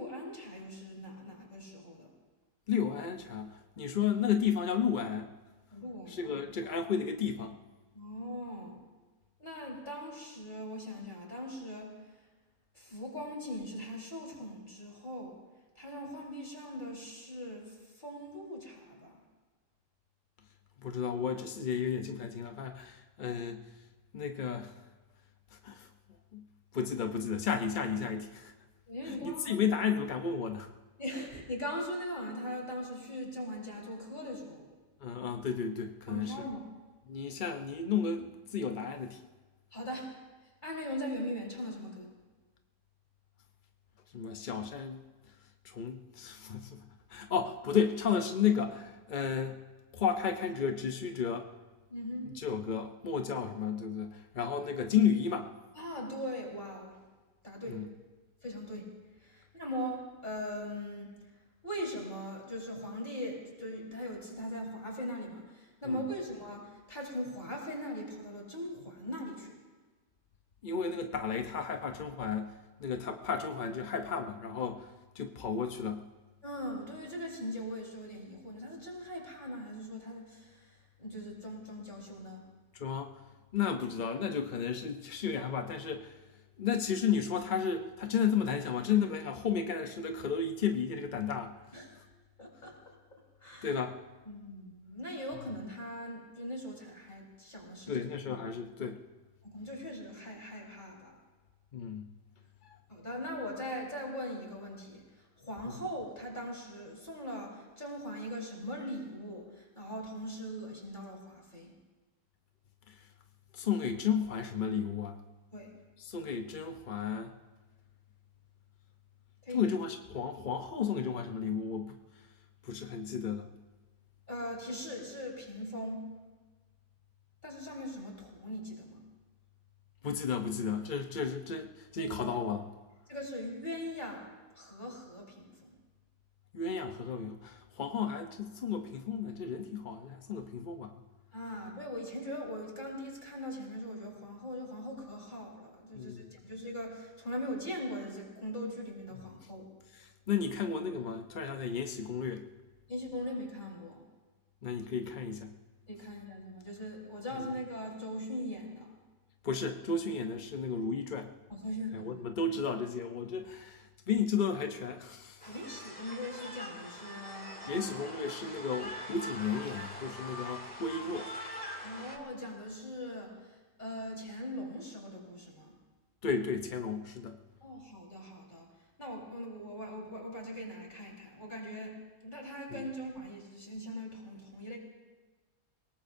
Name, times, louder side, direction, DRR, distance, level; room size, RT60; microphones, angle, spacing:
voice 1, 0.0-2.1 5.7-6.5 7.9-8.8 9.4-12.0 12.7-15.4 15.8-19.2 28.9-29.7 31.0-34.7 36.1-36.7 39.7-40.1 40.6-42.1 51.9-52.4 55.7-57.0 57.4-57.9 58.4-58.9 59.2-61.1 61.6-69.6 76.4-82.5 91.7-92.0 92.4-92.7 93.4-93.8 94.2-98.0 99.4-101.1 102.9-111.7 115.5-115.7 119.4-119.6 124.3-126.2 127.4-129.0 133.1-134.3 134.5-135.8 141.3-149.7 152.9-154.0 155.9-158.9 161.5-162.2 165.5-168.0 171.8-175.7 177.6-178.7 179.0-184.8, equal, 25° left, -2 dB, 4.3 m, -40 dB
voice 2, 2.7-5.3 6.1-7.6 20.8-23.6 24.1-24.7 25.6-25.9 26.3-26.4 26.7-28.5 29.1-30.7 35.0-36.5 37.1-39.2 44.1-45.0 45.6-46.8 47.1-49.6 49.9-51.5 52.4-55.5 57.7-57.9 65.9-66.0 70.6-72.5 72.8-74.9 75.2-76.0 82.7-83.1 83.5-86.1 86.6-91.5 93.6-94.0 97.9-99.0 101.7-102.1 102.6-102.7 112.9-113.0 113.5-115.2 116.0-117.3 119.5-122.0 122.6-123.5 130.0-132.7 136.5-141.0 145.9-146.3 150.0-152.4 154.6-155.5 159.4-161.3 161.9-165.5 167.7-171.3 176.2-177.4 182.7-182.9, left 7 dB, 60° left, 6 dB, 0.5 m, -33 dB
sound 1, 165.4-172.2, left 1 dB, 5° left, 2.1 m, -43 dB
29.0 x 18.5 x 2.6 m, 1.3 s
omnidirectional pair, 1.9 m